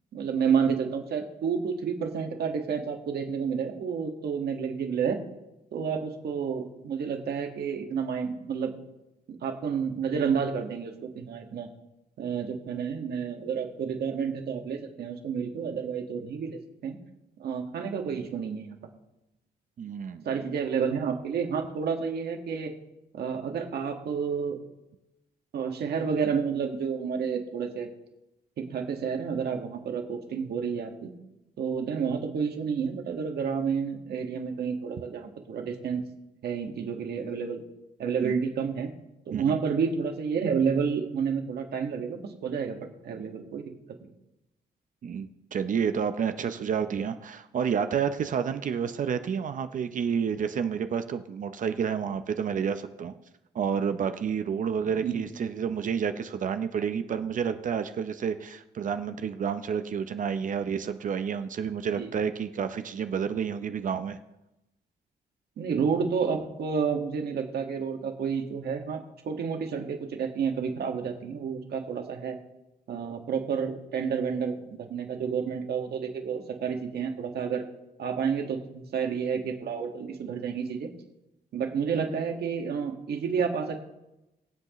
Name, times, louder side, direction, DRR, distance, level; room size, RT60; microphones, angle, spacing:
voice 1, 0.1-5.2 5.7-8.7 9.3-11.7 12.2-17.0 17.4-18.8 20.2-22.7 23.1-24.6 25.5-27.9 28.6-31.1 31.6-36.0 36.4-37.6 38.0-38.9 39.3-42.8 43.0-43.7 44.0-44.1 55.0-55.2 62.0-62.1 65.6-72.4 72.9-77.6 78.0-80.9 81.5-83.8, right 6 dB, 70° right, 4 dB, 1.7 m, -30 dB
voice 2, 19.8-20.3 38.2-38.3 39.3-39.6 45.0-53.1 53.5-64.2, right 7 dB, 50° right, 9 dB, 0.7 m, -30 dB
23.5 x 8.1 x 3.1 m, 0.93 s
cardioid pair, 140°, 17 cm